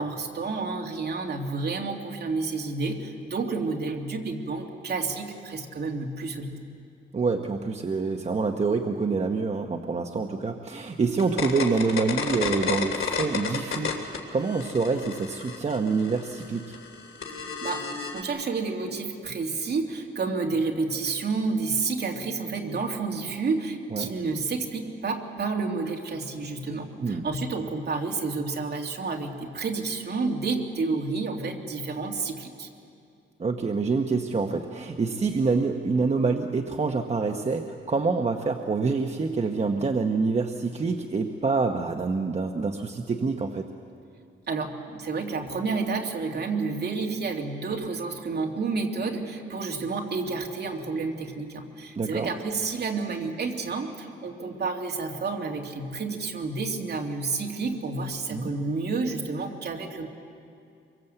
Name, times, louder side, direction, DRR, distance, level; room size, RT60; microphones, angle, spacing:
voice 1, 0.0-6.6 17.4-17.8 18.1-32.7 44.5-60.1, right 4 dB, 50° right, 1 dB, 2.6 m, -30 dB
voice 2, 7.1-16.8 23.9-24.1 27.0-27.2 33.4-43.6 51.9-52.3 58.3-58.5, right 4 dB, 30° right, 3 dB, 1.0 m, -26 dB
sound 1, 11.2-14.2 14.5-18.2, left 6 dB, 75° left, 3.1 m, -31 dB
26.0 x 23.5 x 8.0 m, 2.4 s
wide cardioid pair, 165°, 21 cm